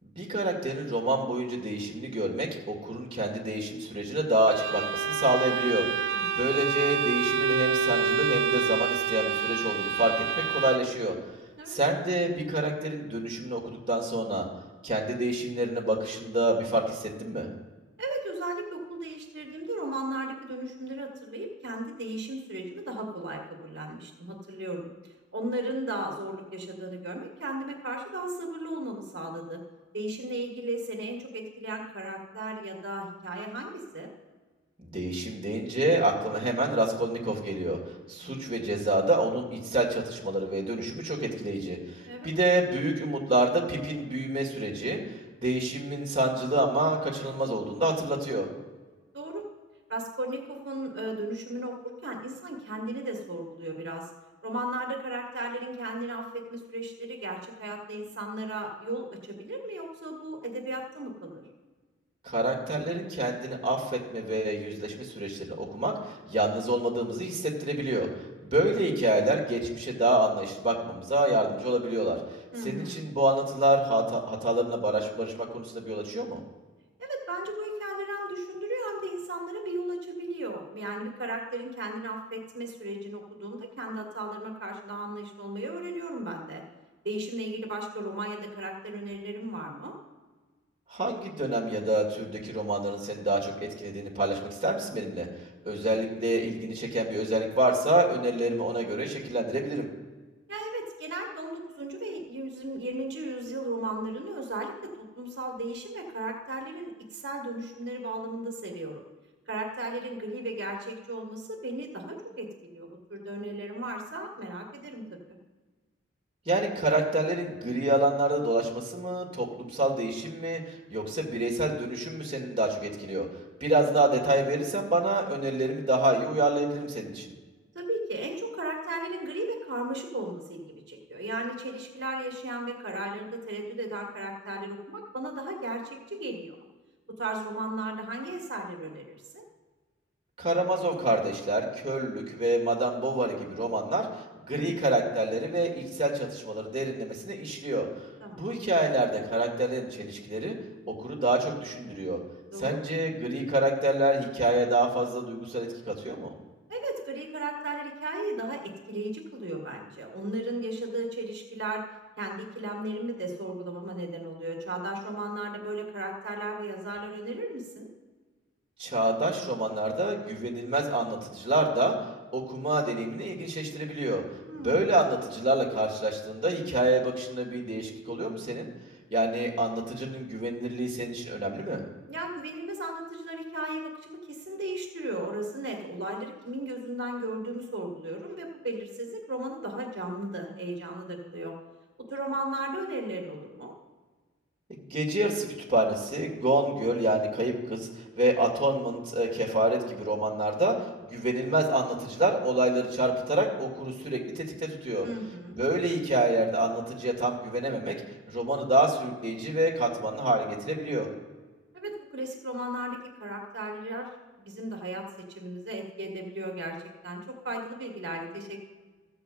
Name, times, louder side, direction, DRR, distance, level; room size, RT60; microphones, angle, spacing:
voice 1, 0.0-11.2 11.7-14.5 14.8-17.5 34.8-37.8 38.1-48.5 62.2-68.1 68.4-72.2 72.6-76.4 90.9-93.5 93.8-95.3 95.6-99.9 116.5-123.3 123.6-127.3 140.4-144.1 144.4-147.9 148.3-150.5 150.9-152.2 152.6-156.3 168.8-171.9 172.3-174.2 174.6-178.7 179.1-181.8 194.9-197.9 198.2-205.1 205.5-208.0 208.3-211.1, right 1 dB, 30° right, -2 dB, 2.1 m, -27 dB
Bowed string instrument, 4.5-11.0, right 6 dB, 85° right, 0.5 m, -27 dB
voice 2, 6.1-6.5 11.6-11.8 18.0-24.9 25.3-29.6 29.9-34.1 38.2-38.6 42.1-42.3 49.1-49.4 49.9-54.1 54.4-61.4 72.5-73.1 77.0-86.6 87.0-89.9 100.5-109.0 109.5-115.2 127.8-136.6 137.1-139.4 144.5-144.9 148.2-148.6 152.5-152.8 156.7-161.8 162.2-167.9 174.4-174.8 182.1-191.5 192.1-193.7 205.0-205.6 211.7-216.8 217.0-218.6, right 1 dB, 65° right, 2 dB, 1.8 m, -35 dB
14.5 x 4.9 x 7.7 m, 1.3 s
head